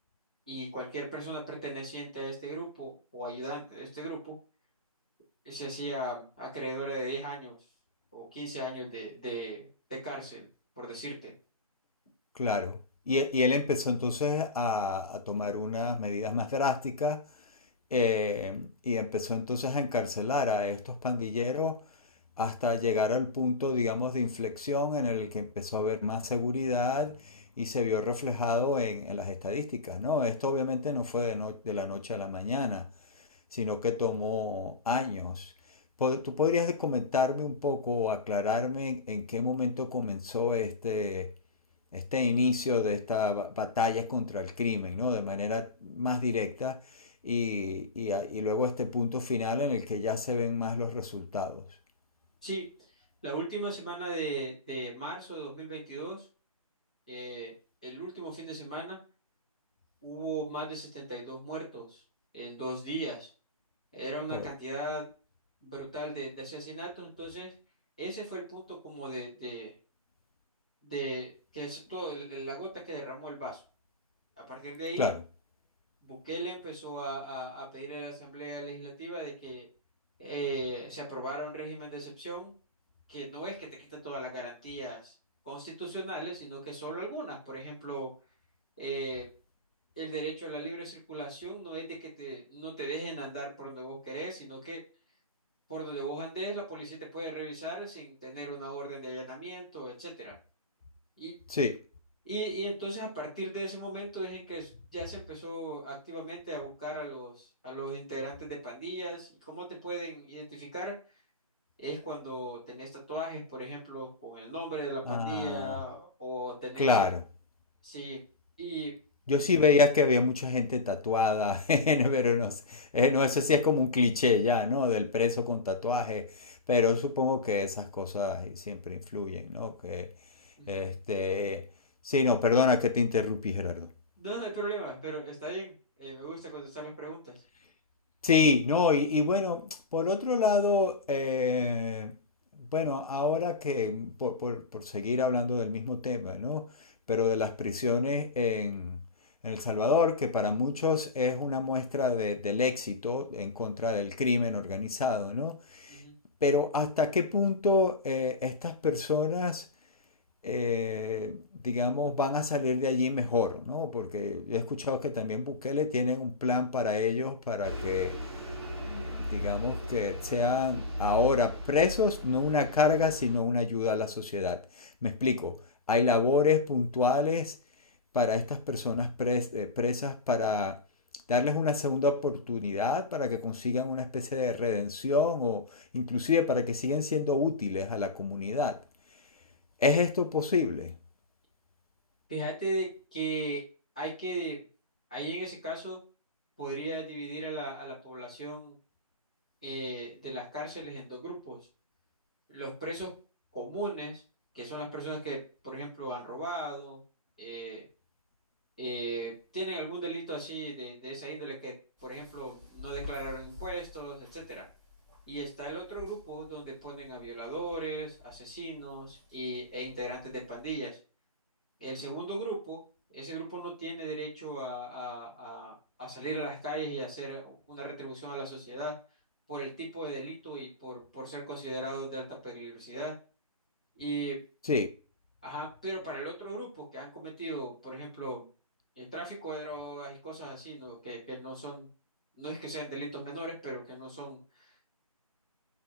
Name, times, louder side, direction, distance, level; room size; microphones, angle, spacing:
voice 1, 0.5-4.3 5.4-7.5 8.1-10.5 10.8-11.3 52.4-52.6 53.2-56.3 57.1-57.5 57.8-59.0 60.0-62.0 62.3-63.3 63.9-65.1 65.6-67.5 68.0-69.7 70.8-73.6 74.5-75.1 76.0-79.7 80.2-82.5 83.1-85.1 85.4-88.1 88.8-89.3 90.0-94.8 95.7-100.3 101.2-101.3 102.2-110.9 111.8-117.1 117.8-118.2 118.6-118.9 130.6-130.9 134.2-137.4 155.9-156.1 175.4-175.5 192.3-193.6 194.0-194.6 195.1-196.0 196.6-198.7 199.6-201.6 202.5-203.1 203.5-204.2 204.5-205.4 205.6-207.0 207.4-207.8 208.8-211.7 212.0-214.6 215.3-221.0 221.8-222.8 223.1-225.7 226.0-228.9 229.5-233.1 234.0-234.4 235.4-238.5 239.0-241.9 242.4-244.7, right 2 dB, 10° left, 0.6 m, -38 dB
voice 2, 12.4-12.8 13.1-17.2 17.9-21.8 22.4-32.8 33.5-35.5 36.0-41.3 41.9-46.8 47.2-51.6 64.3-64.5 75.0-75.2 101.5-101.8 115.1-115.7 116.8-117.2 119.3-130.1 130.7-131.6 132.0-133.9 138.2-142.1 142.6-146.7 147.1-149.0 149.4-156.0 156.4-159.6 160.4-168.2 168.9-175.6 175.9-177.5 178.1-180.8 181.3-188.8 189.8-190.9 234.7-234.9, left 4 dB, 75° left, 0.4 m, -28 dB
Bus, 167.6-173.4, equal, 45° right, 0.8 m, -37 dB
sound 1, 212.0-220.7, left 4 dB, 5° right, 0.9 m, -50 dB
3.3 x 2.4 x 2.5 m
figure-of-eight pair, 170°, 19 cm